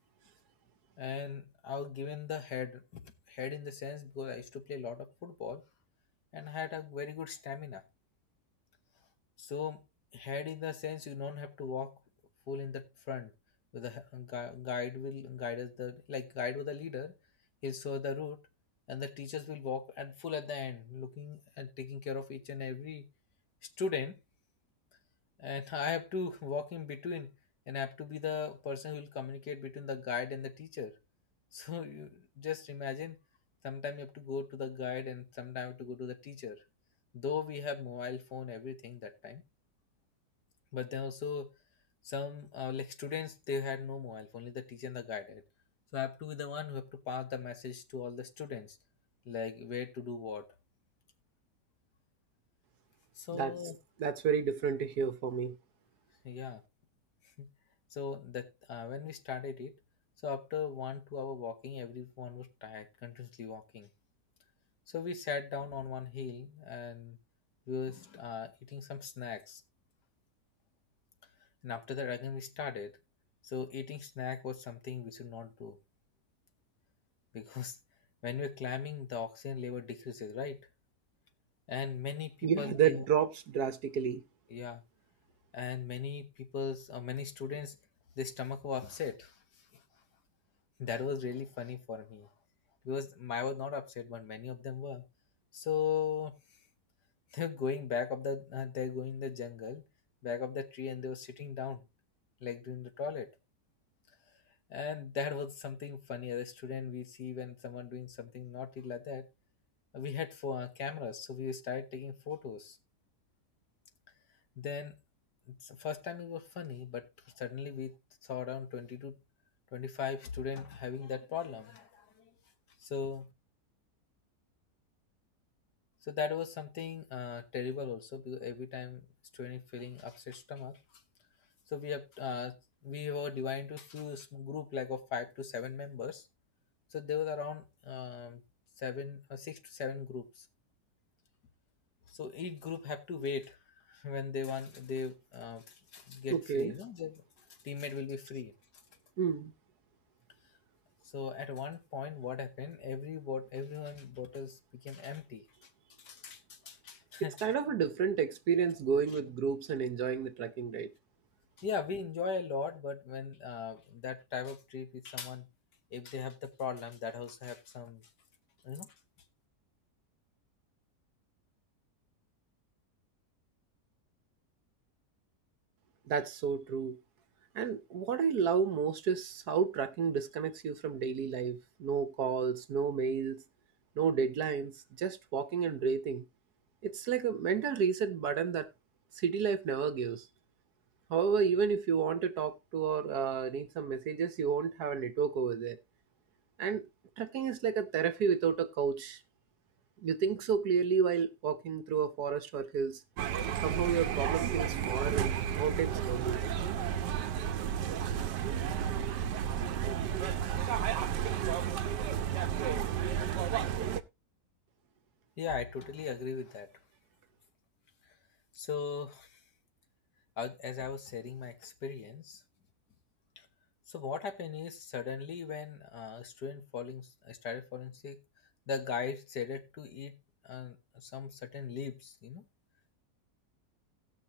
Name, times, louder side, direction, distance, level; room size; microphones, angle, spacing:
voice 1, 1.0-5.6 6.3-7.8 9.4-9.8 10.1-12.0 12.5-13.3 13.7-17.1 17.6-18.4 18.9-23.0 23.6-24.2 25.4-27.3 27.7-30.9 31.5-33.2 33.6-36.6 37.1-39.4 40.7-41.5 42.0-45.4 45.9-48.8 49.2-50.5 53.2-53.8 56.2-56.6 57.4-57.5 57.9-59.7 60.2-63.9 64.9-67.2 67.7-69.6 71.6-73.0 73.4-75.8 77.3-77.8 78.2-80.6 81.7-83.0 84.5-84.8 85.5-87.8 88.2-89.4 90.8-92.3 92.8-95.0 95.5-96.4 97.3-99.8 100.2-101.8 102.4-103.3 104.7-109.3 109.9-112.8 114.6-114.9 115.5-117.9 118.2-119.2 119.7-122.3 122.8-123.3 126.0-129.1 129.3-130.8 131.7-132.6 132.8-136.3 136.9-138.4 138.8-140.5 142.1-143.6 143.9-147.2 147.6-148.5 151.1-155.7 156.0-157.5 161.6-165.5 165.9-168.0 168.6-168.9 215.4-216.7 218.5-219.4 220.4-222.4 223.4-223.5 223.9-228.2 228.7-230.1 230.4-232.5, left 6 dB, 75° left, 1.8 m, -38 dB
voice 2, 54.0-55.5 82.4-84.2 146.3-146.7 149.2-149.5 157.4-160.9 176.1-177.0 177.5-183.4 184.0-186.2 186.8-188.7 189.1-190.3 191.1-195.8 196.6-196.9 197.2-199.2 200.0-203.0 203.6-206.4, right 6 dB, 70° right, 1.5 m, -31 dB
HK Outdoor Restaurant, 203.2-214.0, right 9 dB, 90° right, 1.4 m, -32 dB
18.0 x 6.2 x 2.8 m
omnidirectional pair, 1.8 m